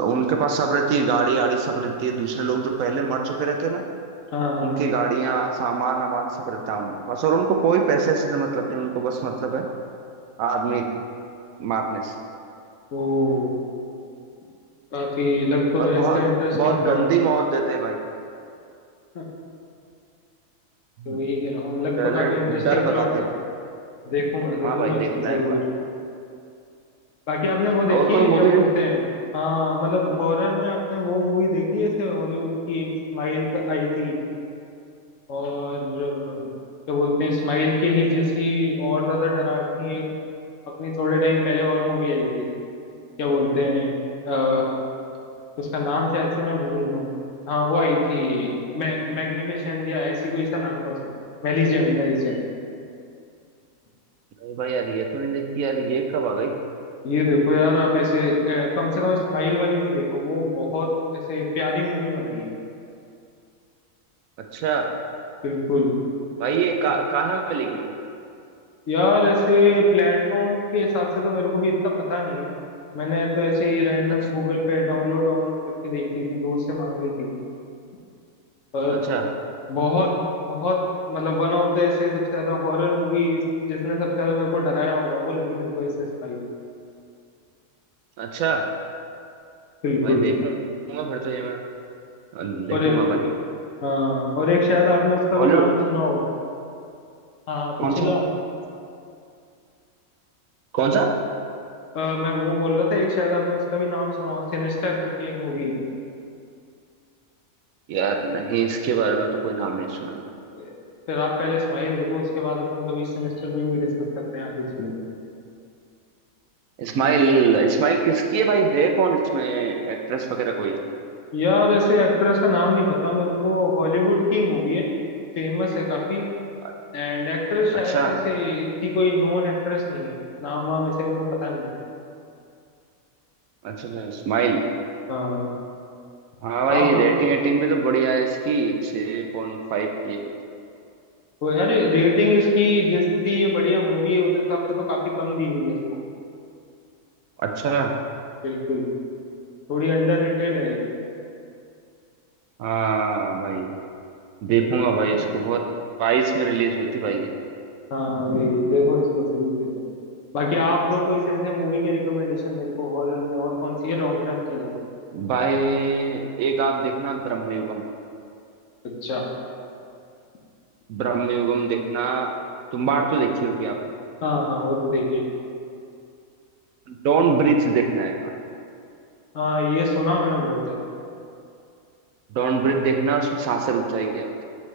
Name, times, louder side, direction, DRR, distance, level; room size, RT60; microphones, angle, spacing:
voice 1, 0.0-3.8 4.6-9.7 10.4-10.8 11.6-12.1 15.8-16.2 16.5-18.0 21.0-21.2 22.0-23.3 24.6-25.6 27.9-28.7 54.4-56.5 64.5-64.9 66.4-67.9 79.1-79.2 88.2-88.7 90.0-90.5 90.9-91.6 92.3-93.3 95.3-95.7 97.8-98.2 100.7-101.1 107.9-110.3 116.8-120.8 127.9-128.1 133.6-134.6 136.4-140.2 147.4-147.9 152.6-153.7 154.4-155.6 156.0-157.3 165.1-167.9 170.9-172.3 172.7-173.8 176.9-178.3 182.3-184.4, right 5 dB, 75° right, 3 dB, 1.0 m, -23 dB
voice 2, 4.3-4.8 12.9-13.6 14.9-17.0 19.1-19.3 21.1-23.3 24.0-25.7 27.3-29.0 29.3-34.2 35.3-36.5 36.9-40.0 40.7-42.5 43.2-43.9 44.2-44.7 45.6-47.1 47.5-50.9 51.4-52.4 57.0-62.5 65.4-66.0 68.9-72.5 72.9-77.3 78.7-79.0 79.7-80.2 80.5-80.8 81.1-83.4 83.7-86.4 89.8-90.3 92.7-93.0 93.8-96.2 97.5-98.3 101.9-105.8 110.5-113.9 114.2-114.9 121.3-124.9 125.4-126.3 126.9-130.1 130.4-131.7 135.1-135.5 136.7-137.0 141.4-145.8 148.4-148.9 149.7-150.8 154.6-154.9 157.9-159.7 160.3-164.7 168.8-169.3 174.2-175.3 179.3-180.8, left 2 dB, 65° left, -1 dB, 1.2 m, -23 dB
8.4 x 4.2 x 3.1 m, 2.4 s
omnidirectional pair, 1.5 m